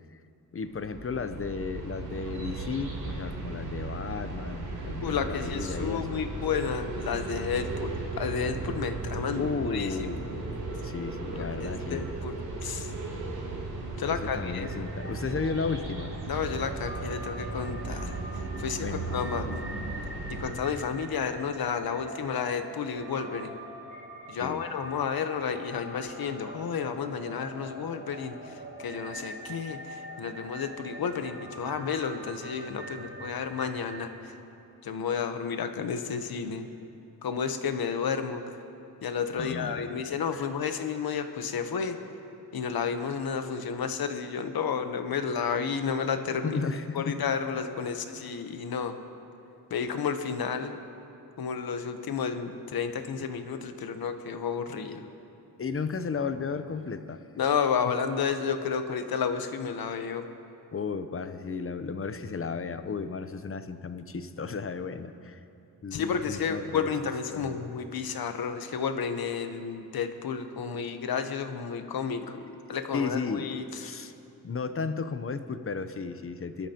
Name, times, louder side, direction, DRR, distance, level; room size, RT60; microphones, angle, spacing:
voice 1, 0.5-6.2 9.4-12.0 14.1-16.1 18.8-19.1 24.4-24.6 39.4-40.0 40.3-40.5 46.4-47.2 55.6-57.2 60.7-65.4 65.8-67.6 72.3-72.5 72.9-74.1 74.4-76.7, left 5 dB, 35° left, 10 dB, 0.7 m, -34 dB
sound 1, 0.6-20.5, right 2 dB, 85° right, 3.9 m, -36 dB
voice 2, 5.0-10.2 11.3-12.3 12.6-12.9 14.0-14.7 16.3-18.2 18.6-19.5 20.3-23.6 24.3-34.3 34.8-36.7 37.2-38.6 39.0-42.0 42.5-46.6 46.9-49.0 49.7-50.8 51.4-55.0 57.4-60.2 65.9-72.4 72.7-73.9, left 6 dB, 75° left, 8 dB, 1.0 m, -31 dB
sound 2, 14.6-34.1, right 2 dB, 45° right, 3.7 m, -44 dB
23.0 x 12.5 x 2.9 m, 2.8 s
cardioid pair, 90°, 37 cm